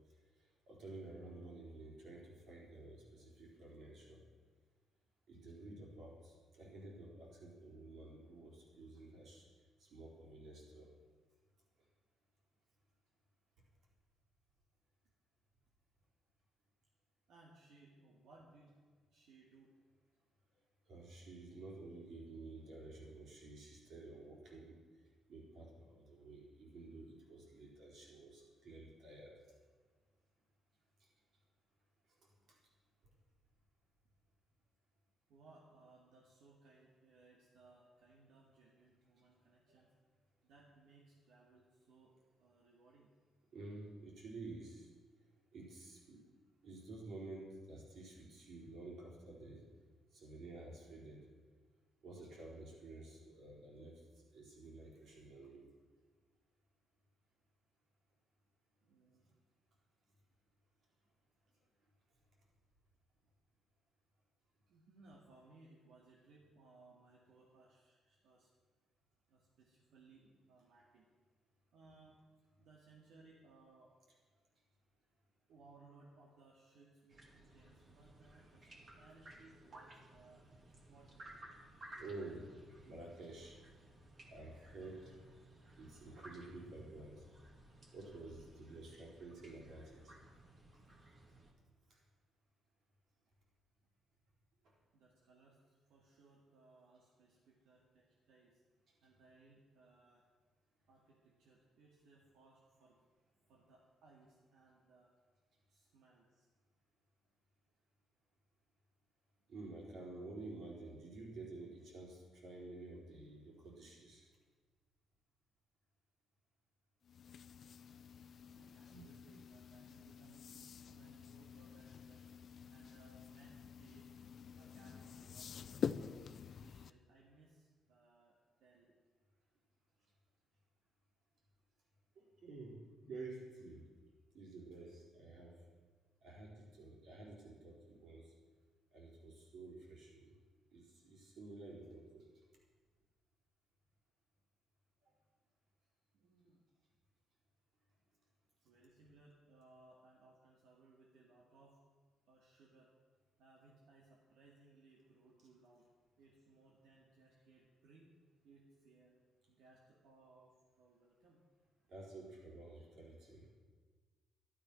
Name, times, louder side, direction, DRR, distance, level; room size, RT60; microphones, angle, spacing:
voice 1, 0.7-4.2 5.3-9.5 9.8-10.9 20.9-24.8 25.3-29.4 32.2-32.6 39.7-39.8 43.5-44.9 45.5-46.2 46.6-49.6 50.1-51.3 52.0-55.7 82.0-82.5 82.8-83.6 84.3-85.1 85.8-87.3 87.9-90.1 91.9-92.0 94.6-94.7 109.5-114.3 118.6-119.1 132.2-133.8 134.3-135.6 136.2-138.3 138.9-140.3 140.7-142.3 161.9-163.5, right 2 dB, 60° right, -2 dB, 4.2 m, -52 dB
voice 2, 17.3-18.8 19.1-19.7 35.3-39.9 40.4-43.1 58.8-59.3 64.7-68.5 69.3-71.1 71.7-72.3 72.6-74.0 75.5-78.7 79.0-80.6 80.9-81.4 94.9-98.6 99.0-100.3 100.9-103.1 103.5-105.2 105.7-106.5 118.7-122.3 122.7-124.1 124.6-126.1 126.5-128.9 146.1-146.6 148.6-151.8 152.3-152.9 153.4-155.9 156.2-158.2 158.4-159.2 159.5-161.4, right 3 dB, 85° right, -2 dB, 2.0 m, -65 dB
sound 1, 77.1-91.5, right 1 dB, 30° right, 2.3 m, -59 dB
sound 2, 117.0-126.9, left 7 dB, 50° left, 0.5 m, -47 dB
12.5 x 12.0 x 6.2 m, 1.5 s
cardioid pair, 135°, 0 cm